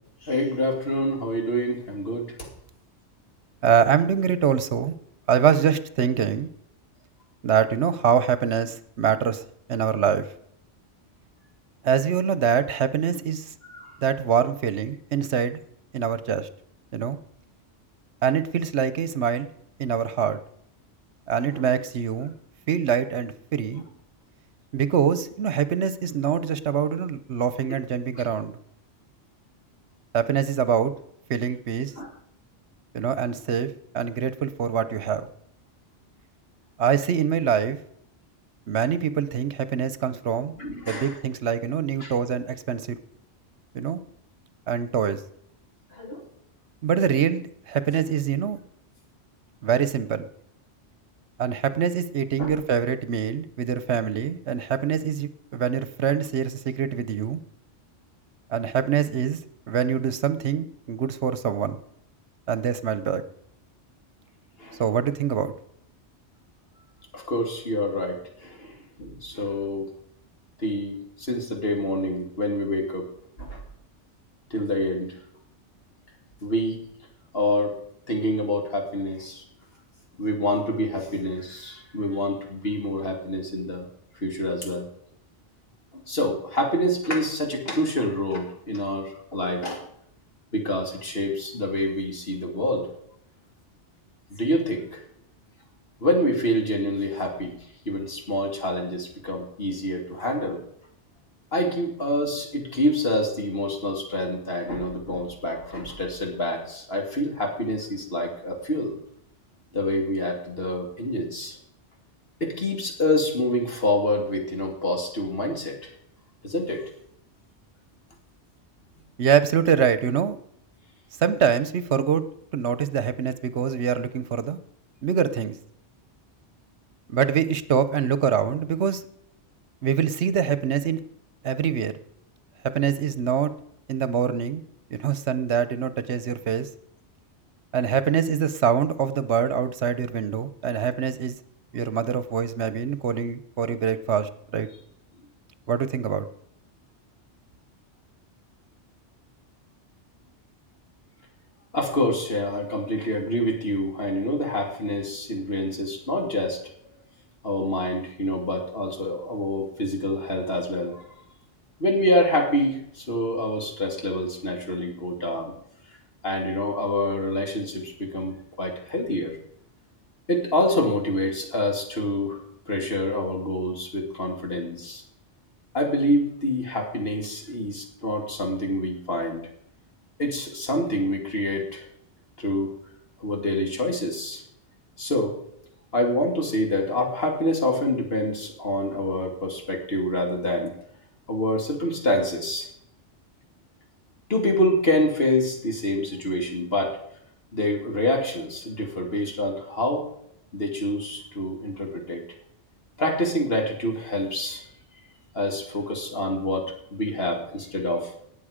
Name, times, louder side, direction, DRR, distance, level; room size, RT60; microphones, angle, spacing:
voice 1, 0.2-2.5 13.7-14.0 21.5-21.7 32.0-32.1 40.6-41.2 42.0-42.1 45.9-46.2 52.4-52.5 64.6-64.8 67.1-69.9 70.6-73.1 73.4-73.6 74.5-75.1 76.4-76.8 77.3-77.8 78.1-79.4 80.2-83.9 84.2-84.9 85.9-89.8 90.5-92.9 94.3-95.0 96.0-97.5 97.9-100.6 101.5-109.0 109.7-111.6 112.4-115.9 116.4-116.9 151.7-156.6 157.4-161.0 161.8-165.5 166.2-169.4 170.3-172.4 172.7-175.0 175.7-179.4 180.2-181.8 182.4-182.7 183.2-184.4 185.0-185.3 185.9-190.7 191.3-192.7 194.3-197.0 197.5-200.1 200.5-202.2 203.0-204.6 205.3-208.1, left 1 dB, 55° left, 1 dB, 2.8 m, -26 dB
voice 2, 3.6-4.9 5.3-6.5 7.4-9.4 9.7-10.2 11.8-13.4 14.0-15.6 15.9-16.5 16.9-17.2 18.2-19.5 19.8-20.4 21.3-22.3 22.7-23.8 24.7-28.6 30.1-30.9 31.3-31.9 32.9-35.3 36.8-37.8 38.7-40.5 40.8-43.0 43.7-44.0 44.7-45.2 46.8-48.6 49.6-50.3 51.4-57.4 58.5-59.4 59.7-61.8 62.5-63.2 64.8-65.5 119.2-120.4 121.2-122.2 122.5-124.6 125.0-125.5 127.1-129.0 129.8-131.0 131.4-131.9 132.7-133.5 133.9-134.6 134.9-136.7 137.7-141.3 141.7-144.7 145.7-146.3, right 8 dB, 70° right, 14 dB, 1.0 m, -24 dB
18.5 x 7.3 x 5.0 m, 0.71 s
omnidirectional pair, 1.2 m